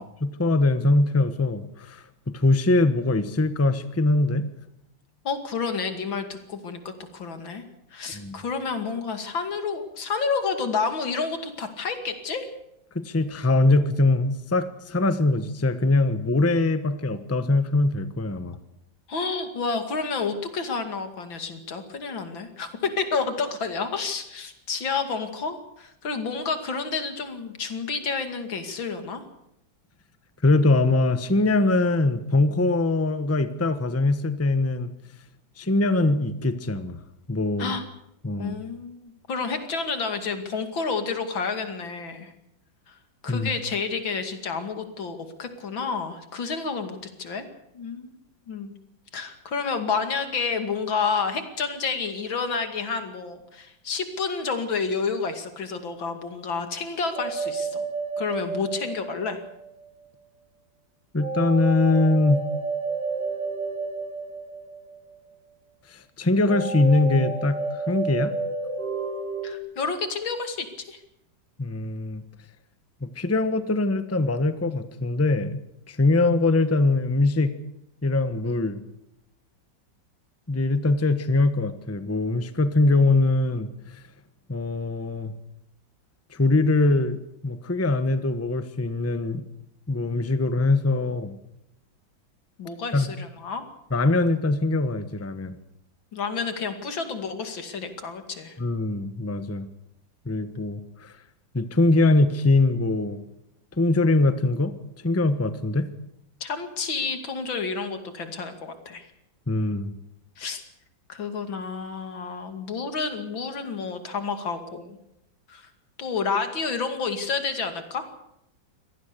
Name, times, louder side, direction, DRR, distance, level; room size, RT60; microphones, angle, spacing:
voice 1, 0.2-4.5 8.1-8.4 12.9-18.6 30.4-34.9 35.6-37.0 37.3-37.8 38.2-38.5 43.3-43.5 61.1-62.5 65.9-68.3 71.6-72.2 73.0-75.6 75.9-77.5 78.0-78.8 80.5-84.0 84.5-85.3 86.3-89.4 89.9-91.4 92.9-93.1 93.9-95.6 98.6-99.7 100.2-101.1 101.5-103.2 103.8-104.7 105.0-105.9 109.5-109.9, left 2 dB, 10° left, 11 dB, 0.9 m, -22 dB
voice 2, 5.2-7.6 7.9-12.5 19.1-29.2 37.6-37.8 38.4-42.3 42.9-43.0 43.2-47.5 47.7-48.2 48.5-48.7 49.1-57.8 58.2-59.4 69.4-71.0 92.6-93.6 96.1-98.6 106.4-109.1 110.4-110.6 111.1-115.0 115.5-115.7 116.0-118.1, left 5 dB, 80° left, 8 dB, 3.1 m, -30 dB
eerie-pad, 57.2-59.8 61.2-65.1 66.5-69.6, right 3 dB, 65° right, 3.0 m, -31 dB
25.0 x 18.0 x 6.8 m, 0.82 s
omnidirectional pair, 2.1 m